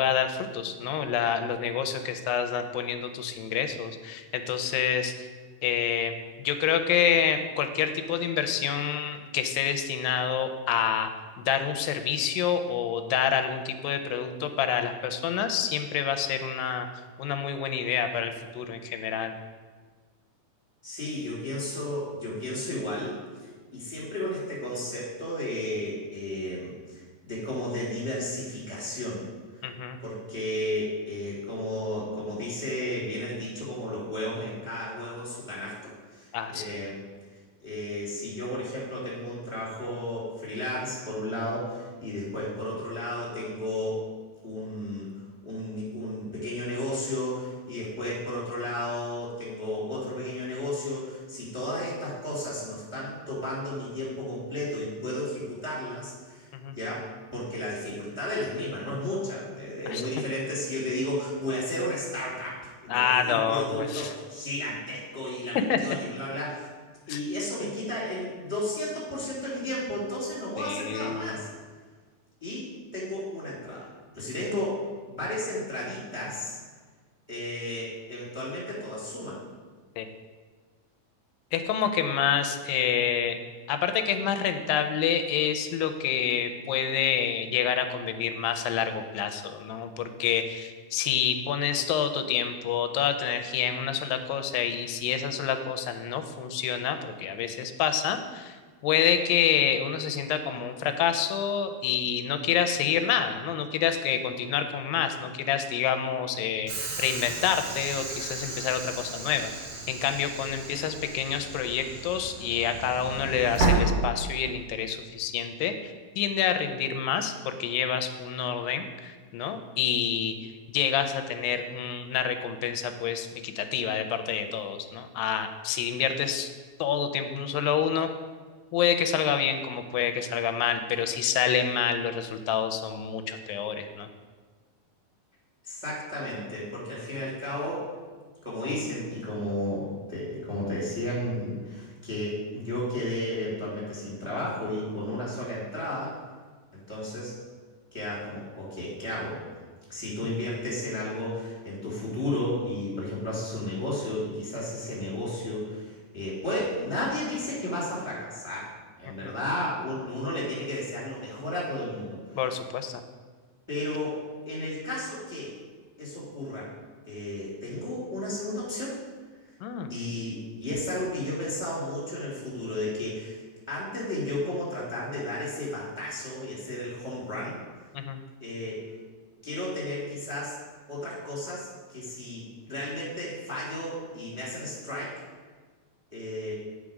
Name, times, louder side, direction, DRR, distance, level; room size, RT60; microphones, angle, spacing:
voice 1, 0.0-5.3 5.6-6.1 6.4-11.1 11.4-16.9 17.2-19.4 29.6-30.0 36.3-36.8 56.5-56.8 59.8-60.0 62.9-64.1 65.7-65.8 67.1-67.2 70.6-71.4 80.0-80.1 81.5-83.4 83.7-98.6 98.8-109.5 109.9-126.5 126.8-128.1 128.7-134.1 159.2-159.3 162.4-163.0 169.6-169.9 177.9-178.2, left 8 dB, 85° left, 8 dB, 2.3 m, -28 dB
voice 2, 20.8-23.1 23.4-29.3 30.0-37.0 37.6-44.0 44.4-45.1 45.4-66.7 67.1-71.5 72.4-73.9 74.1-74.8 75.1-76.6 77.3-79.4 135.6-137.9 138.4-146.2 146.9-147.3 147.9-149.4 149.9-158.7 159.0-162.4 163.7-164.2 164.4-165.5 166.0-166.7 167.0-169.0 169.9-173.4 173.7-177.6 178.4-178.8 179.4-180.6 180.9-185.1 186.1-186.5, left 1 dB, 10° right, -8 dB, 2.1 m, -33 dB
Train / Sliding door, 106.7-114.6, right 2 dB, 55° right, 1.9 m, -32 dB
8.8 x 4.8 x 5.2 m, 1.5 s
omnidirectional pair, 4.0 m